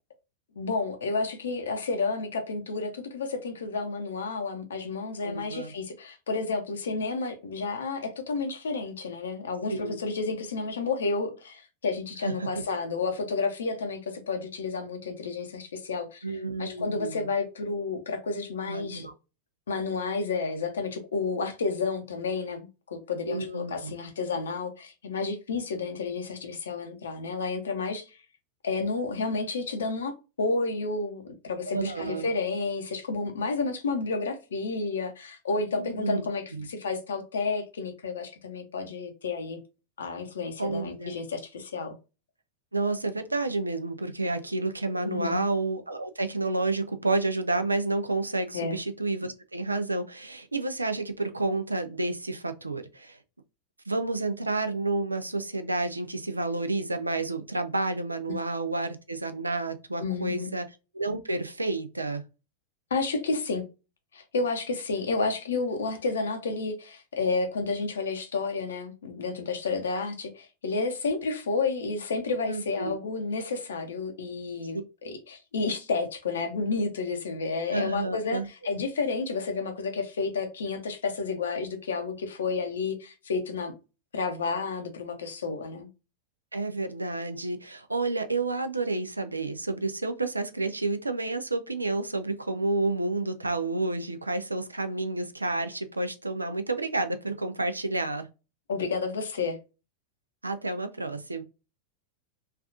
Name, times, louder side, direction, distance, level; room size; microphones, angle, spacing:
voice 1, 0.6-19.1 19.7-28.2 28.6-36.4 36.7-39.6 40.0-42.0 45.0-45.4 48.5-48.8 58.3-58.4 60.0-60.5 62.9-63.7 64.1-83.8 84.1-85.9 98.7-99.6, left 4 dB, 65° left, 0.7 m, -31 dB
voice 2, 5.2-5.7 9.7-9.9 12.2-12.5 16.2-17.3 18.7-19.1 23.3-23.9 31.7-32.3 35.7-36.2 36.5-36.6 40.6-41.1 42.7-53.2 53.9-60.6 60.9-62.2 72.5-72.9 77.7-78.7 86.5-98.3 100.4-101.4, right 2 dB, 80° right, 0.4 m, -30 dB
3.3 x 2.4 x 2.4 m
figure-of-eight pair, 90°, 0 cm